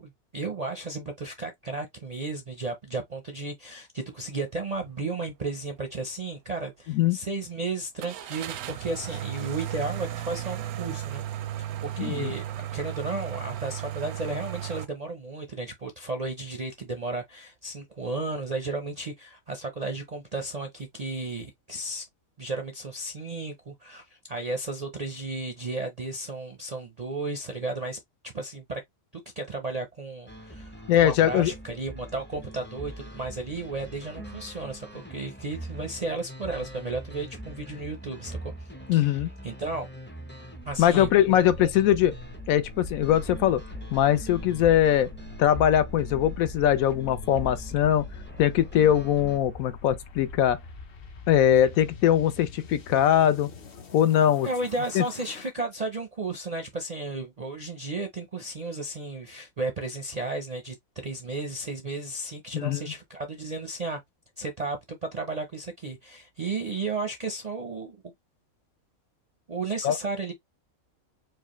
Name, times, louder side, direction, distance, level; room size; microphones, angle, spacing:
voice 1, 0.0-11.2 11.6-22.0 22.4-28.0 28.3-28.8 29.1-30.7 31.0-38.5 38.9-39.9 40.6-41.7 54.4-60.8 61.0-64.0 64.4-68.0 69.5-70.3, right 3 dB, 45° right, 0.5 m, -34 dB
sound 1, 4.7-5.0 5.4-5.5 8.0-14.9, right 11 dB, 85° right, 1.1 m, -35 dB
voice 2, 12.0-12.3 30.9-31.5 38.9-39.3 40.8-42.1 42.5-43.6 43.9-45.1 45.4-48.1 48.4-50.6 51.3-53.5 53.9-54.5 54.9-55.0 62.5-62.8 69.8-70.0, left 11 dB, 75° left, 1.0 m, -21 dB
sound 2, 30.3-49.4, right 1 dB, 15° left, 0.4 m, -42 dB
sound 3, 40.6-55.5, left 3 dB, 50° left, 0.8 m, -44 dB
4.8 x 2.2 x 3.0 m
omnidirectional pair, 1.5 m